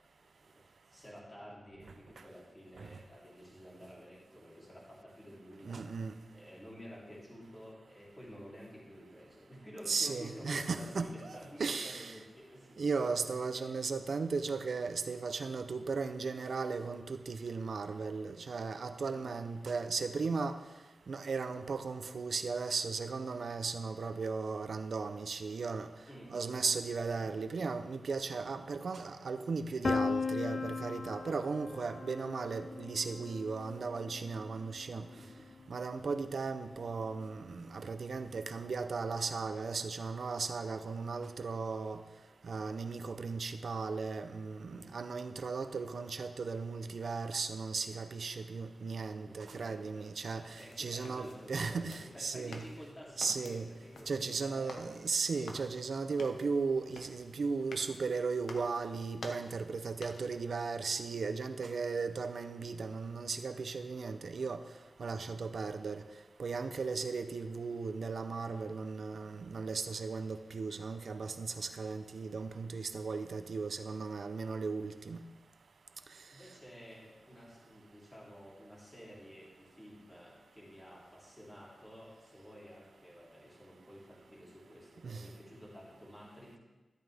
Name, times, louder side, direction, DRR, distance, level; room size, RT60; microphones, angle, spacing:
voice 1, 0.4-13.0 13.5-13.7 19.1-19.4 26.1-26.6 31.2-31.3 35.0-35.7 38.3-38.4 44.6-45.0 49.1-55.0 65.0-65.1 76.3-86.6, equal, 15° left, -6 dB, 3.3 m, -52 dB
voice 2, 5.6-6.1 9.9-12.1 12.8-20.6 21.1-25.9 26.3-35.1 35.7-42.0 42.4-52.6 53.2-53.7 54.1-64.6 65.0-66.0 66.4-75.2 85.0-85.2, right 4 dB, 60° right, 10 dB, 0.7 m, -36 dB
Piano, 29.8-35.6, left 4 dB, 35° left, 0.3 m, -38 dB
sound 1, 50.4-60.5, left 3 dB, 80° left, 1.1 m, -53 dB
13.0 x 13.0 x 3.6 m, 1.2 s
wide cardioid pair, 175°, 0 cm